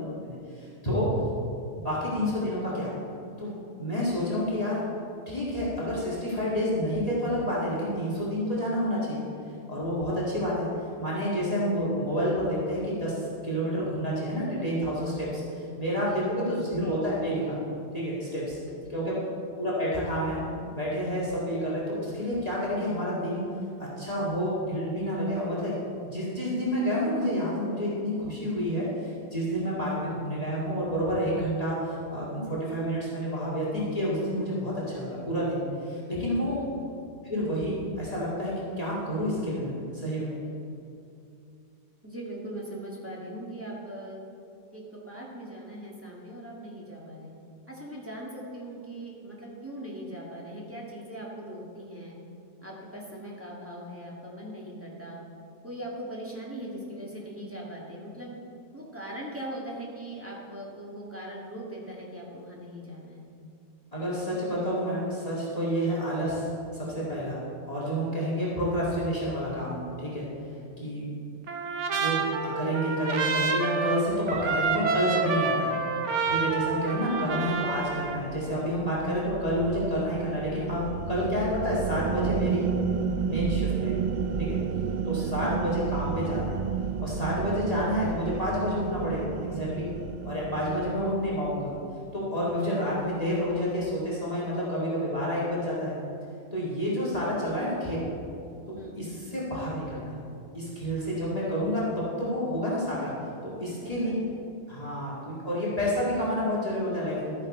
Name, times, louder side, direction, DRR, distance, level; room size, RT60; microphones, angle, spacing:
voice 1, 0.2-1.2 1.7-2.9 3.4-3.5 3.8-4.9 5.3-9.2 9.7-10.7 11.0-17.6 17.9-18.6 18.9-19.2 19.6-23.5 23.8-25.7 26.0-36.6 37.2-40.3 63.9-67.4 67.7-70.3 70.8-71.1 72.0-75.7 76.3-82.7 83.2-83.9 84.4-84.6 85.1-86.6 87.0-89.9 90.2-91.7 92.1-96.0 96.5-98.1 98.7-100.1 100.5-103.1 103.4-104.1 104.7-107.3, equal, 35° left, -6 dB, 2.1 m, -29 dB
voice 2, 16.0-16.6 18.7-19.2 36.4-36.6 42.0-44.2 44.7-47.3 47.7-52.2 52.6-55.2 55.6-58.4 58.7-63.3 76.2-76.6 85.2-85.5 90.5-91.0 98.7-99.0 103.8-104.4, right 1 dB, 10° right, -5 dB, 1.9 m, -40 dB
Trumpet, 71.5-78.2, right 4 dB, 80° right, 1.3 m, -28 dB
sound 1, 77.4-91.9, right 6 dB, 55° right, 0.5 m, -32 dB
12.0 x 9.9 x 4.4 m, 2.6 s
omnidirectional pair, 1.2 m